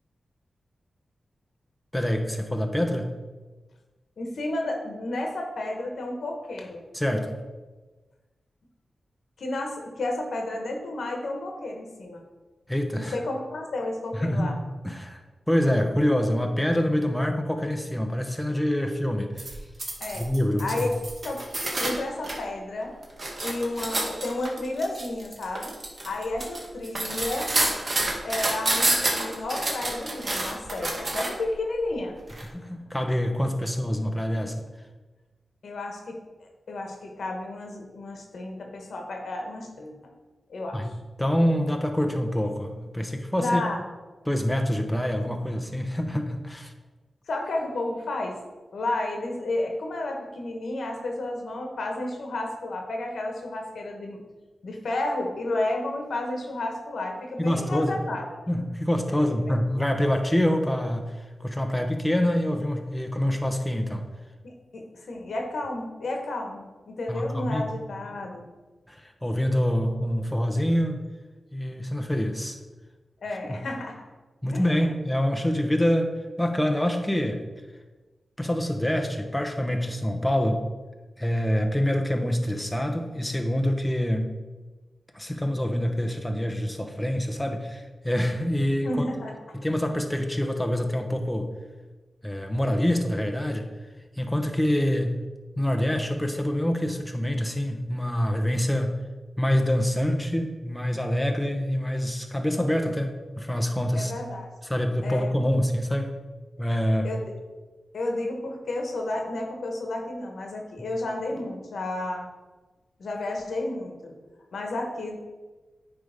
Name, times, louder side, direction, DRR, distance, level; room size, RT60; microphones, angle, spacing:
voice 1, 1.9-3.2 6.9-7.4 12.7-13.2 14.1-19.6 20.2-20.9 32.4-34.7 40.7-40.9 41.2-43.6 44.2-46.7 57.4-58.0 58.5-64.1 67.1-67.6 68.9-71.0 71.5-72.6 73.4-73.6 74.4-77.4 78.4-80.7 81.2-84.4 85.1-89.0 89.5-91.5 92.2-93.7 94.2-95.3 95.6-99.0 99.4-104.1 104.6-106.2 106.6-107.1, equal, 10° left, 4 dB, 0.9 m, -26 dB
voice 2, 4.2-6.8 9.4-12.2 13.0-14.5 20.0-20.3 20.6-20.9 21.2-21.4 21.8-22.9 23.4-25.7 26.0-27.5 28.2-32.1 35.6-36.2 36.7-40.0 40.5-40.8 43.4-43.8 47.3-48.3 48.7-54.2 54.6-58.2 59.1-59.6 64.4-68.5 73.2-74.0 74.5-74.7 88.8-89.3 103.9-104.5 105.0-105.3 107.0-107.2 107.9-112.3 113.0-114.1 114.5-115.2, left 2 dB, 75° left, 2 dB, 1.4 m, -31 dB
sound 1, 19.4-22.4 22.8-31.5 32.3-32.4, right 2 dB, 45° right, 1.5 m, -29 dB
9.2 x 3.5 x 5.1 m, 1.2 s
cardioid pair, 55°, 0 cm